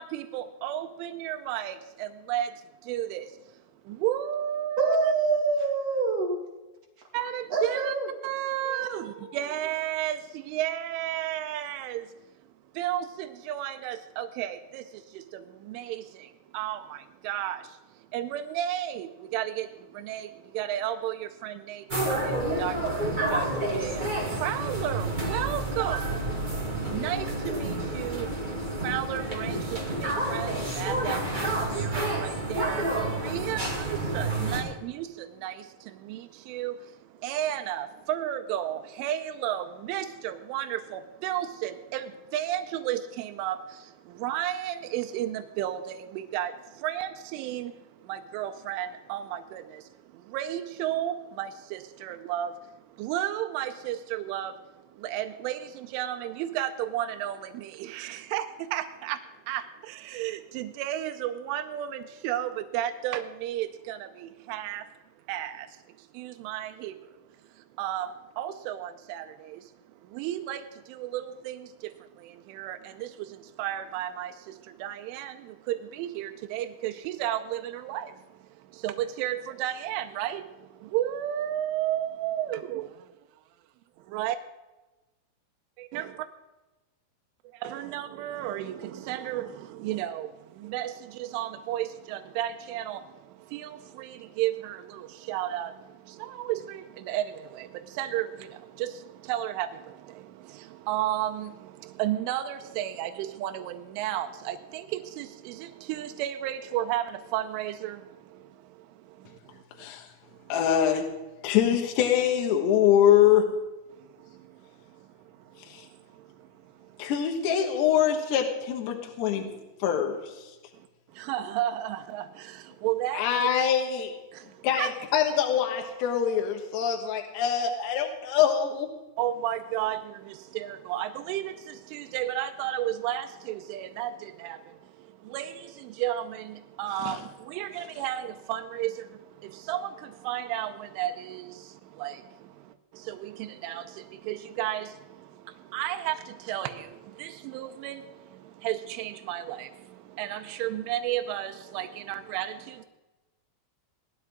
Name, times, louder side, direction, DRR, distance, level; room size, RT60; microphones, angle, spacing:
voice 1, 0.0-1.8 2.3-2.5 2.9-3.2 4.0-5.1 7.1-7.9 8.2-9.1 9.3-10.2 10.5-12.0 12.8-13.0 13.5-14.6 15.8-16.0 16.5-16.8 17.3-17.6 18.1-19.7 20.1-20.2 20.6-21.1 21.4-21.5 22.6-22.7 23.3-23.4 23.8-24.1 24.4-26.0 26.9-27.7 28.0-28.3 28.8-29.5 30.0-30.5 30.8-31.2 31.7-33.6 34.1-35.1 35.4-35.5 36.5-36.7 37.2-42.1 42.3-43.6 44.2-45.8 46.3-46.5 46.8-47.7 48.1-49.6 50.3-51.5 52.0-52.5 53.0-54.5 55.0-55.6 55.9-57.4 57.9-58.5 58.7-59.2 59.5-59.6 60.1-61.9 62.2-64.0 64.5-64.8 65.3-65.5 66.5-66.9 67.8-68.1 68.4-69.2 70.2-70.6 71.1-71.3 72.6-72.8 73.6-74.3 74.8-75.3 76.0-76.9 77.2-78.0 78.8-80.4 80.9-82.8 84.1-84.3 85.9-86.1 87.7-88.7 89.1-89.4 89.8-90.3 90.7-90.9 91.3-91.9 92.1-93.0 94.0-94.1 94.4-94.8 95.3-95.7 96.5-96.6 97.1-97.2 98.0-98.2 98.8-98.9 99.3-99.7 100.9-101.5 102.0-104.6 105.2-105.3 105.9-107.0 107.3-108.0 121.3-122.2 122.8-123.2 124.8-124.9 129.2-130.0 130.9-131.4 131.9-133.2 133.7-134.1 134.5-134.6 135.3-135.5 136.0-136.2 136.8-137.2 137.5-138.2 138.5-138.9 139.7-139.9 140.3-140.7 141.0-141.1 142.0-142.1 143.6-143.8 144.3-144.9 145.7-146.1 146.5-146.7 147.2-147.3 147.5-148.0 148.6-149.7 150.2-152.5, right 12 dB, 85° right, 7 dB, 3.1 m, -31 dB
voice 2, 4.8-6.4 7.5-8.1 8.6-9.3, right 4 dB, 35° right, 0 dB, 1.5 m, -26 dB
maquinas juego monedas, 21.9-34.6, right 2 dB, 55° right, 0.5 m, -29 dB
voice 3, 110.5-111.0 111.4-113.5 115.7-115.8 117.0-119.5 119.8-120.2 123.1-124.1 124.6-128.9 137.0-137.2, left 9 dB, 70° left, 2 dB, 3.1 m, -24 dB
19.0 x 12.5 x 3.8 m, 1.1 s
omnidirectional pair, 5.7 m